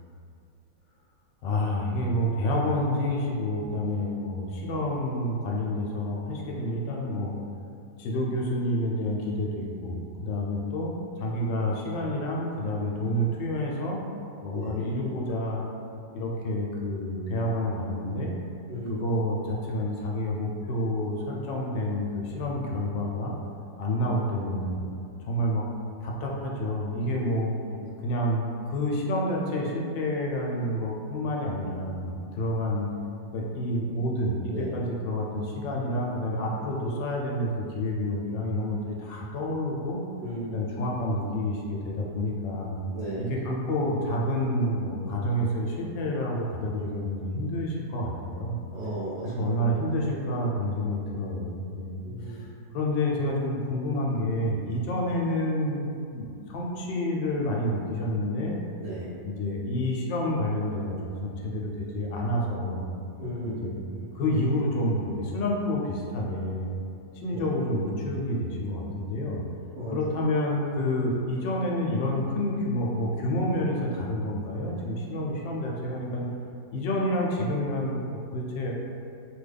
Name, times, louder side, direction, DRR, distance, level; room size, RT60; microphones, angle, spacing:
voice 1, 1.4-7.3 8.0-10.9 11.2-14.0 14.4-15.7 16.1-18.3 18.9-23.3 23.8-24.8 25.3-25.6 26.0-27.5 28.0-32.9 33.3-40.0 40.5-42.8 43.2-48.6 49.4-52.5 52.7-58.6 59.2-62.9 63.4-63.7 64.1-66.7 67.2-69.4 69.9-76.3 76.7-78.7, left 1 dB, 80° left, -2 dB, 1.2 m, -29 dB
voice 2, 14.5-14.8 18.7-19.0 19.4-19.5 27.1-27.2 27.6-27.8 34.5-35.0 40.2-40.6 42.9-43.3 48.7-49.8 52.0-52.5 58.8-59.1 63.2-64.0 67.3-67.5 69.7-70.0, right 1 dB, 55° right, -12 dB, 0.8 m, -36 dB
3.2 x 2.2 x 3.3 m, 2.5 s
omnidirectional pair, 2.0 m